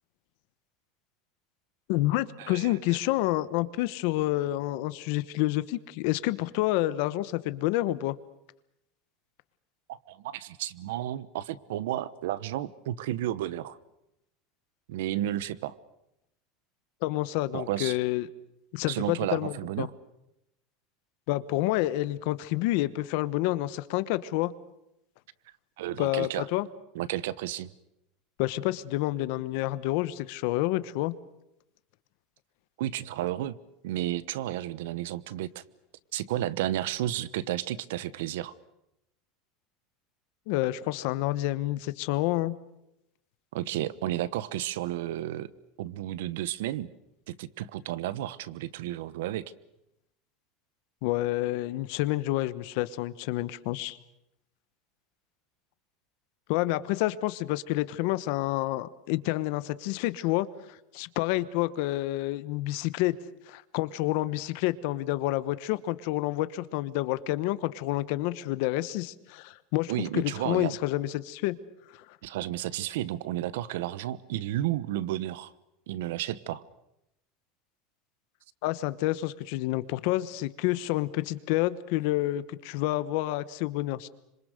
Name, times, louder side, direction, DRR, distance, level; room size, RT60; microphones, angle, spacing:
voice 1, 1.9-8.1 17.0-18.3 18.7-19.9 21.3-24.5 26.0-26.7 28.4-31.1 40.5-42.5 51.0-54.0 56.5-63.1 63.5-71.5 71.9-72.0 78.6-84.1, left 17 dB, 55° left, 15 dB, 1.1 m, -29 dB
voice 2, 2.4-3.0 9.9-13.8 14.9-15.8 17.5-18.0 18.9-19.9 25.8-26.5 26.9-27.7 32.8-33.5 33.8-35.6 36.1-38.5 43.5-45.5 45.8-46.9 47.3-49.5 69.9-70.8 72.2-75.5 75.9-76.6, right 13 dB, 85° right, 18 dB, 1.1 m, -32 dB
26.5 x 26.0 x 6.6 m, 0.84 s
supercardioid pair, 180°, 0 cm